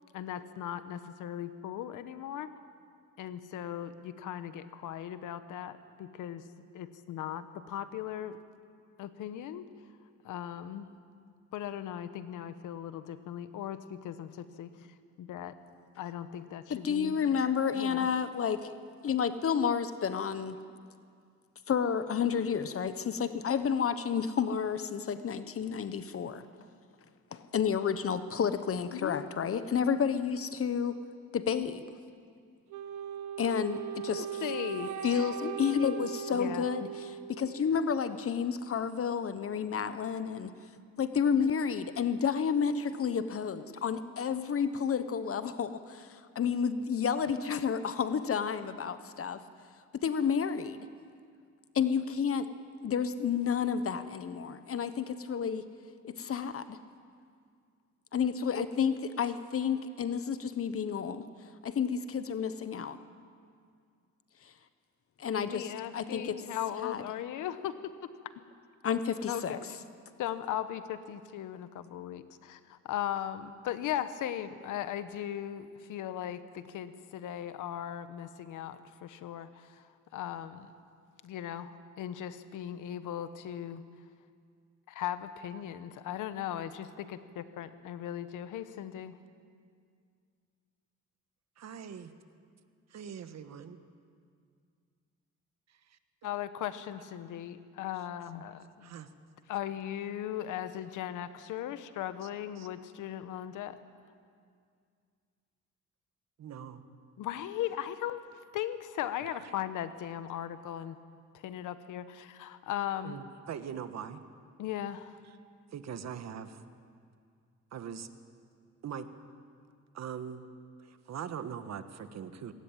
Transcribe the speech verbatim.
and that's not necessarily full anymore. And so you kind of get quiet about that because it's not the popular opinion. Um, but I don't know, I think now I feel a little differently, or it's because I'm tipsy that I don't think that should But do you be, remember, you Anna, know? like, you know, like Bill Maher's been on for a hundred years, right? Since like, I've been watching Bill Maher since like nineteen ninety-four in the original Politically Incorrect, right? And everybody used to debate. And it just feels, and it was so yeah. good. Because do you remember like James Carville and Mary Matlin, and like they were married and diametrically opposed on every political level. I mean, would yell at each other all the time about stuff, but they were married. And you can't, there's none of that anymore. And I think it's really, it's sad. I think it's really, I think, I think, and this is just me being old, I think these kids are missing out. And I just, I think it's How sad. Old are you? I'm fifty-six. Okay. So I'll be fifty-two in a couple of weeks. Um, but yeah, same. I, I do feel like the kids today are missing out for sure. Um, you know, in just being able to have opinions. I don't know. I just think it's different. I really do. Hey, Cindy. Hi. Hi, everyone. Another question, Cindy. Uh, huh. Are you, as a Gen Xer, struggling with student loan debt? No. Right? I don't think so. I gotta find that damn article and pin it up here. Um, but you know why? Yeah. Because I have. I was, my, um, well, I don't know what freaking coot.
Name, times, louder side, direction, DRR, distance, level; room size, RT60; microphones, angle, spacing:
voice 1, 0.1-2.5 3.2-6.5 6.7-8.4 9.0-9.7 10.2-10.9 11.5-14.7 15.2-15.6 16.0-17.2 17.7-18.1 28.9-29.2 34.2-34.9 36.3-36.7 65.4-68.1 69.3-69.6 70.2-80.7 81.2-83.8 84.9-89.2 96.2-99.0 99.5-103.8 107.2-108.2 108.5-111.0 111.3-113.2 114.6-115.2, left 11 dB, 85° left, 12 dB, 1.2 m, -38 dB
voice 2, 16.7-18.7 19.0-20.6 21.7-26.4 27.3-31.0 31.3-31.8 33.4-34.4 35.0-40.5 41.0-49.4 49.9-50.9 51.7-52.5 52.8-55.7 56.0-56.8 58.1-61.3 61.6-63.0 64.4-64.5 65.2-66.4 66.7-67.0 68.8-69.6, left 7 dB, 50° left, 12 dB, 1.1 m, -31 dB
Wind instrument woodwind instrument, 32.7-37.8, right 8 dB, 85° right, 1.4 m, -39 dB
voice 3, 91.6-92.1 92.9-93.8 95.9-96.0 98.8-99.1 102.6-102.7 106.4-106.8 109.3-109.4 113.0-114.2 115.7-116.6 117.7-118.1 118.8-119.1 119.9-120.5 120.8-122.5, right 8 dB, 60° right, 10 dB, 1.5 m, -41 dB
19.5 x 18.0 x 9.0 m, 2.2 s
cardioid pair, 90°, 30 cm